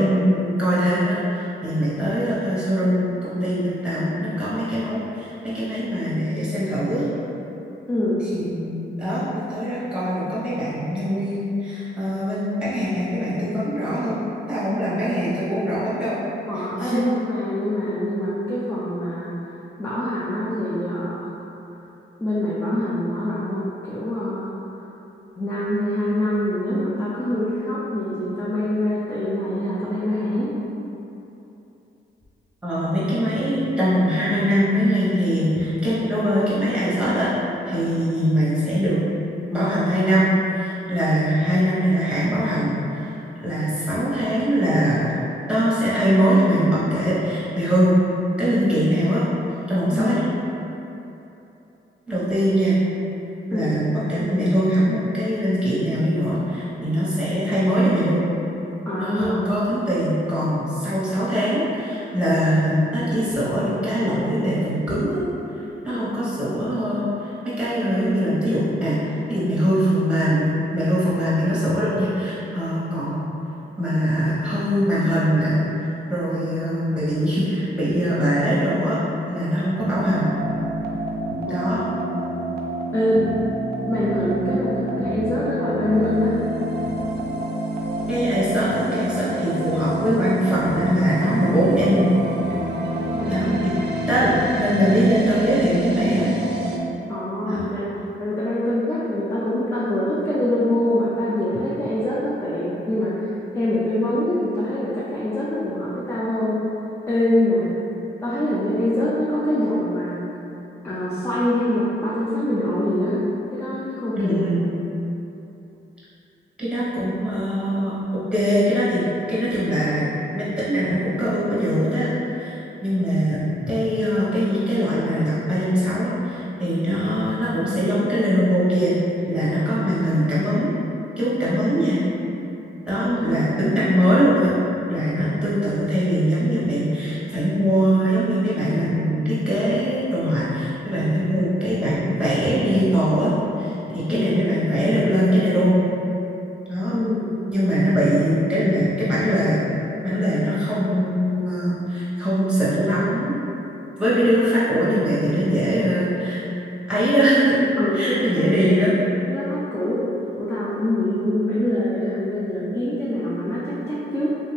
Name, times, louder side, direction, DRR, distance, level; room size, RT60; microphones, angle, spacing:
voice 1, 0.0-7.1 8.3-16.2 16.8-17.1 32.6-37.3 37.7-39.0 39.5-43.1 43.4-45.1 45.5-48.0 48.4-49.2 49.7-50.2 52.1-52.8 53.5-58.2 59.0-65.2 65.8-73.2 73.8-75.6 76.1-79.0 79.3-80.3 81.5-81.8 88.1-92.1 93.3-93.7 94.1-96.3 97.5-97.7 114.2-114.6 116.6-120.0 120.3-123.4 123.7-129.0 129.3-130.7 131.2-132.0 132.8-134.5 134.9-145.8 146.7-146.9 147.5-149.6 150.0-153.3 154.0-156.4 156.9-157.6 157.9-158.9, equal, 5° right, -10 dB, 1.1 m, -22 dB
voice 2, 7.9-8.2 16.5-19.3 19.8-21.3 22.2-24.5 25.4-30.5 49.9-50.3 53.5-53.8 58.9-59.5 65.9-66.3 81.5-82.1 82.9-83.3 83.9-86.4 93.0-93.6 97.1-97.9 98.2-106.6 107.1-107.7 108.2-110.2 110.8-113.2 113.5-114.5 133.0-133.6 144.1-144.4 146.9-147.4 157.8-158.6 159.3-160.0 160.4-164.4, left 1 dB, 15° left, -8 dB, 0.4 m, -24 dB
sound 1, 79.8-96.8, right 1 dB, 60° right, 0.5 m, -27 dB
3.2 x 2.7 x 3.1 m, 2.9 s
wide cardioid pair, 140°, 20 cm